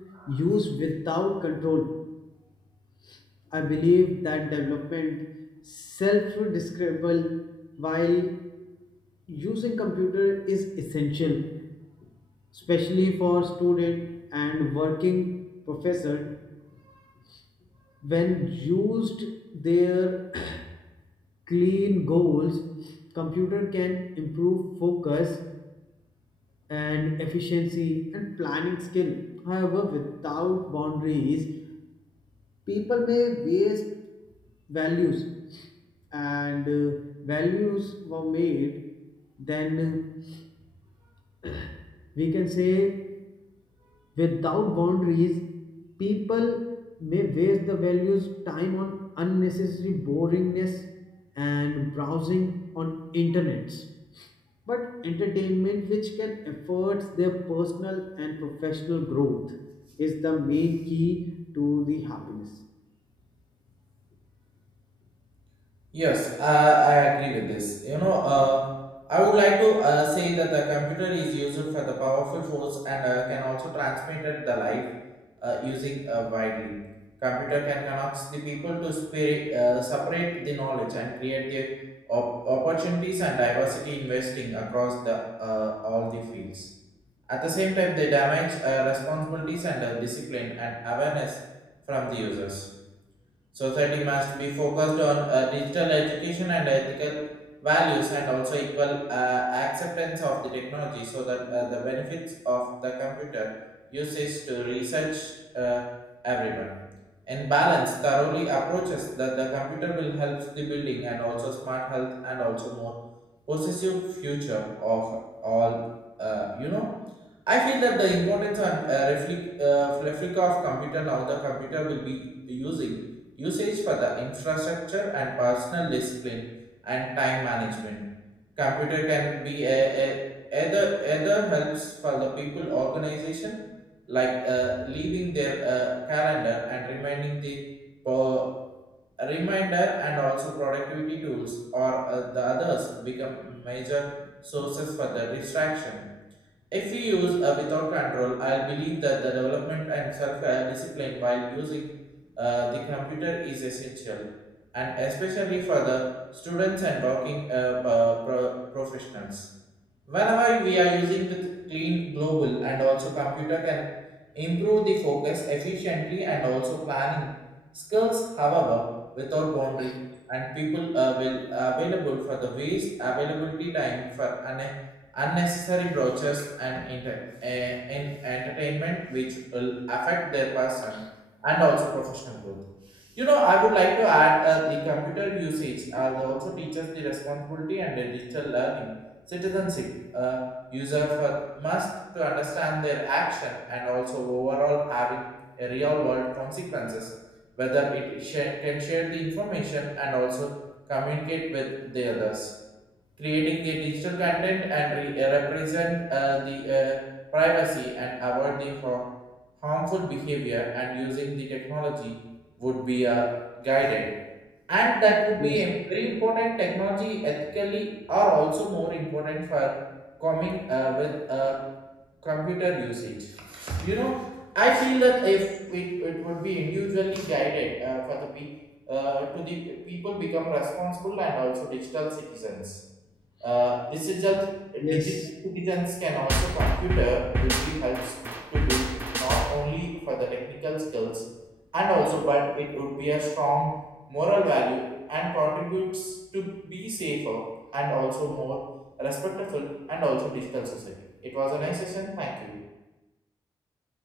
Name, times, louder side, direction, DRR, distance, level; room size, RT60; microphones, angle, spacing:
voice 1, 0.3-1.9 3.1-3.2 3.5-5.2 5.7-7.3 7.8-8.3 9.3-11.4 12.7-14.0 14.3-15.3 15.7-16.3 18.0-20.6 21.5-25.4 26.7-29.2 29.4-31.5 32.7-33.8 34.7-35.2 35.5-35.7 36.1-38.7 39.4-40.0 40.3-40.4 41.4-41.7 42.2-42.9 44.2-45.4 46.0-46.6 47.0-50.8 51.4-52.5 52.8-53.8 54.2-54.3 54.7-59.4 60.0-61.2 61.5-62.5 215.4-215.5 234.8-235.3, left 3 dB, 50° left, 5 dB, 0.4 m, -26 dB
voice 2, 65.9-68.8 69.1-74.9 75.4-76.8 77.2-81.7 82.1-86.7 87.3-91.4 91.9-92.7 93.5-97.3 97.6-103.5 103.9-105.9 106.2-106.7 107.3-113.0 113.5-115.8 116.2-117.0 117.5-123.0 123.4-126.4 126.8-128.1 128.6-133.6 134.1-137.6 138.0-138.6 139.2-144.2 144.4-146.0 146.7-151.9 152.4-154.2 154.7-156.1 156.4-159.5 160.1-163.9 164.3-167.3 167.7-170.0 170.3-174.7 175.1-181.0 181.4-182.6 182.9-188.9 189.3-195.3 195.6-197.1 197.6-200.6 200.9-202.5 203.2-207.0 207.3-209.1 209.6-212.2 212.6-214.1 214.7-219.8 220.2-221.7 222.2-228.5 228.9-232.8 233.4-235.1 235.4-238.1 238.5-241.2 241.7-243.8 244.1-248.7 249.0-250.9 251.2-252.5, right 2 dB, 60° right, -1 dB, 0.8 m, -27 dB
sound 1, 236.3-239.8, right 1 dB, 20° right, 0.3 m, -26 dB
3.9 x 2.4 x 3.0 m, 1.1 s
wide cardioid pair, 110°, 9 cm